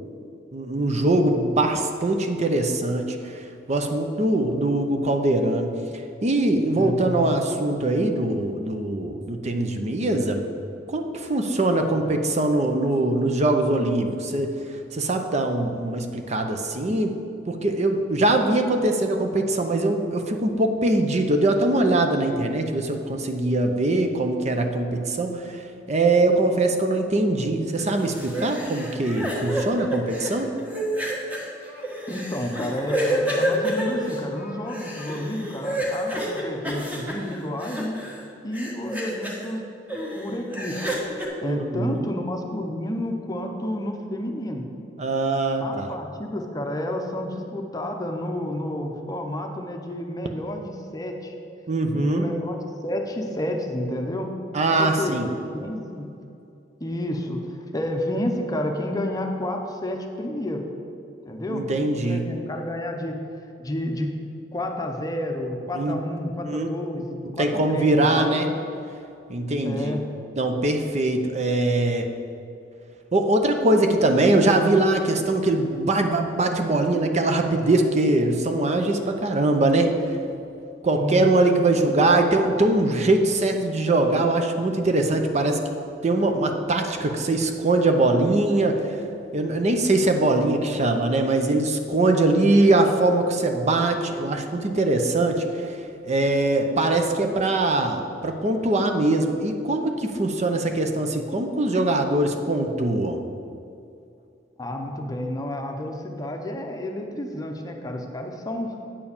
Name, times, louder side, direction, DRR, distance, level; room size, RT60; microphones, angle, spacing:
voice 1, 0.5-10.4 10.9-17.2 17.5-25.6 25.9-30.5 41.4-42.1 45.0-45.9 51.7-52.2 54.5-55.3 61.5-62.2 65.7-66.0 66.4-66.7 67.2-68.5 69.3-70.0 70.4-72.1 73.1-79.9 80.8-85.8 86.0-89.0 89.3-95.8 96.0-103.2, right 2 dB, 40° right, 5 dB, 0.6 m, -22 dB
voice 2, 6.8-7.3 32.1-38.1 38.4-39.7 40.2-40.8 41.4-44.7 45.6-51.3 51.9-54.3 54.8-56.1 56.8-57.4 57.7-60.6 61.3-61.7 62.0-63.2 63.6-64.2 64.5-68.4 69.6-70.1 80.9-81.3 81.8-82.0 104.6-108.8, left 1 dB, 20° left, 3 dB, 0.7 m, -30 dB
Group Cry Lementations, 27.7-38.2 38.5-39.4 39.9-41.3, right 1 dB, 10° right, 1.2 m, -29 dB
8.7 x 4.6 x 7.0 m, 2.6 s
head